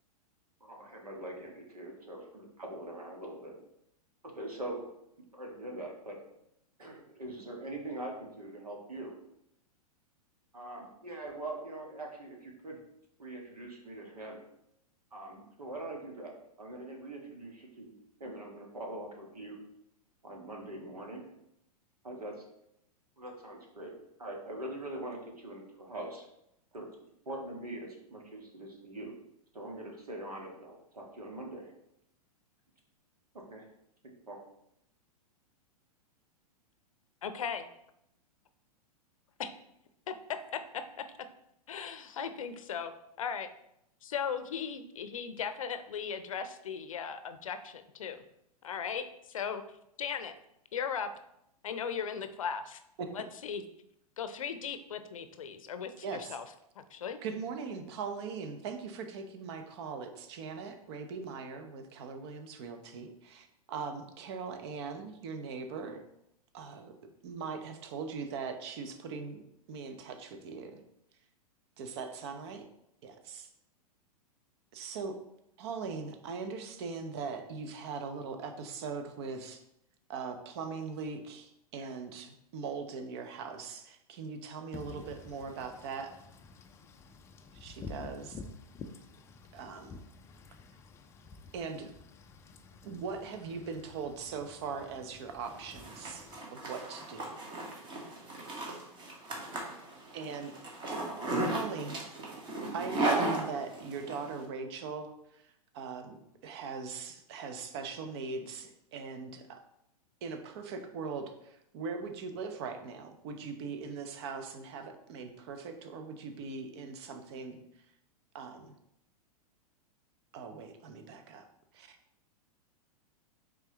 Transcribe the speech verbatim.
Well, I have my leg in me too, so I'm hobbling around a little bit. Okay, so, sorry to hear that, but is there anything I can do to help you? Um, yeah, well, you know, actually, if you could reintroduce me to him. Um, so why don't I do that? I'm going to reintroduce you to him, and I'm going to follow up with you on Monday morning. How's that? Well, that sounds great. I, I really, really want to get you into a house. So it's important to me as much as it is to you. So I'm going to stay on and I'll talk to you on Monday. Okay, thank you, Paul. Okay. I think so. All right. So he he definitely addressed the uh, objection too. All right. So Janet, you're up. I know you're in the class. Let's see. Go three deep with me, please, or with yes. yourself, actually. Good morning, Pauline. Thank you for taking my call. It's Janet Raby Meyer with Keller Williams Realty. Um, Carol Ann, your neighbor, uh, might have told you that she was putting me in touch with you. Does that sound right? Yes. So, Pauline, I understand that you've had a little episode with a plumbing leak and mold in your house. Can you tell me a little bit more about that? She does. Um, and what have you been told so far as your options of what to do? And Pauline, I understand that your daughter Rachel um, has has special needs, and in a perfect world, where would you live right now? Would you be in this house and have it made perfect, or would you be in something, um, oh wait, let me back up.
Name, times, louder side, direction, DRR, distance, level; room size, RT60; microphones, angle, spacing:
voice 1, 0.6-3.6 4.3-4.9 5.3-6.2 6.8-9.1 10.5-12.8 13.2-14.4 15.1-17.9 18.2-19.6 20.2-21.4 22.0-22.3 23.2-23.9 24.2-26.3 26.7-26.9 27.2-29.1 29.5-31.7 33.3-33.7 34.3-34.4, right 1 dB, 75° right, 0 dB, 1.6 m, -43 dB
voice 2, 37.2-37.6 39.4-39.5 40.1-40.8 41.7-42.9 43.2-43.5 44.0-48.2 48.6-49.0 49.3-49.6 50.0-50.3 50.7-51.1 51.6-52.8 53.1-53.6 54.2-56.4 56.8-57.2, left 7 dB, 60° left, 10 dB, 0.6 m, -37 dB
voice 3, 56.0-56.4 57.2-66.0 66.5-66.9 67.2-69.4 69.7-70.8 71.8-72.6 73.0-73.5 74.7-75.2 75.6-79.6 80.1-86.1 87.5-88.4 89.5-90.0 91.5-91.9 92.8-97.4 100.1-100.6 101.5-102.0 102.7-109.6 110.2-117.6 118.3-118.8 120.3-121.5 121.7-122.0, right 5 dB, 40° right, 7 dB, 0.8 m, -40 dB
Wind / Rain, 84.7-96.4, left 4 dB, 15° left, 0.4 m, -50 dB
Zipper (clothing), 95.5-104.2, right 2 dB, 25° right, 1.2 m, -35 dB
8.7 x 3.7 x 2.9 m, 0.78 s
figure-of-eight pair, 100°, 20 cm